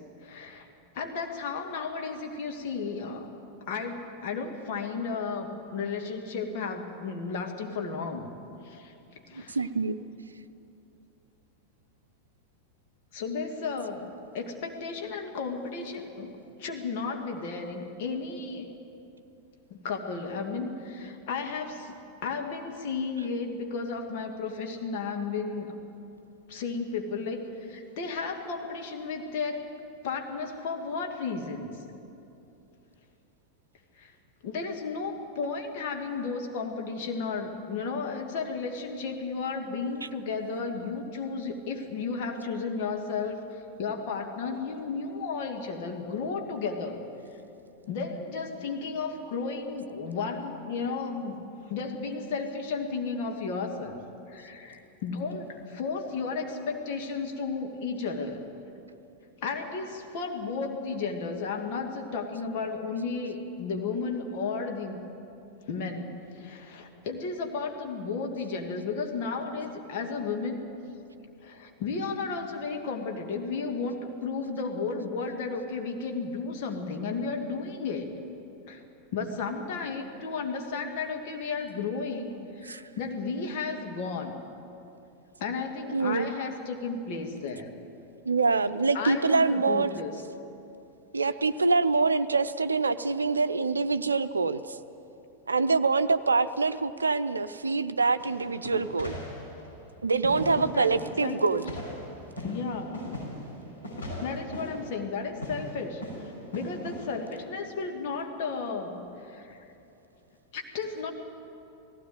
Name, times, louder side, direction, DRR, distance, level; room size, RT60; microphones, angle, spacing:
voice 1, 0.2-0.7 0.9-3.3 3.7-8.3 8.6-8.9 9.3-9.6 13.1-18.7 19.7-22.0 22.2-25.8 26.5-29.7 30.0-31.8 34.0-34.1 34.4-43.4 43.8-47.0 47.8-54.0 54.3-58.4 59.4-65.0 65.7-70.6 71.4-78.1 78.7-78.8 79.1-84.3 85.4-87.7 88.9-90.1 100.6-100.9 101.2-101.4 102.4-103.1 104.2-109.7 110.5-111.1, left 4 dB, 50° left, 3 dB, 1.9 m, -33 dB
voice 2, 9.3-10.0 82.7-82.8 85.9-86.3 88.3-89.9 91.1-94.8 95.5-99.2 100.0-101.7, right 4 dB, 75° right, 12 dB, 0.6 m, -25 dB
sound 1, 98.2-107.8, equal, 70° left, 6.2 m, -40 dB
18.5 x 16.5 x 9.2 m, 2.9 s
figure-of-eight pair, 90°, 0 cm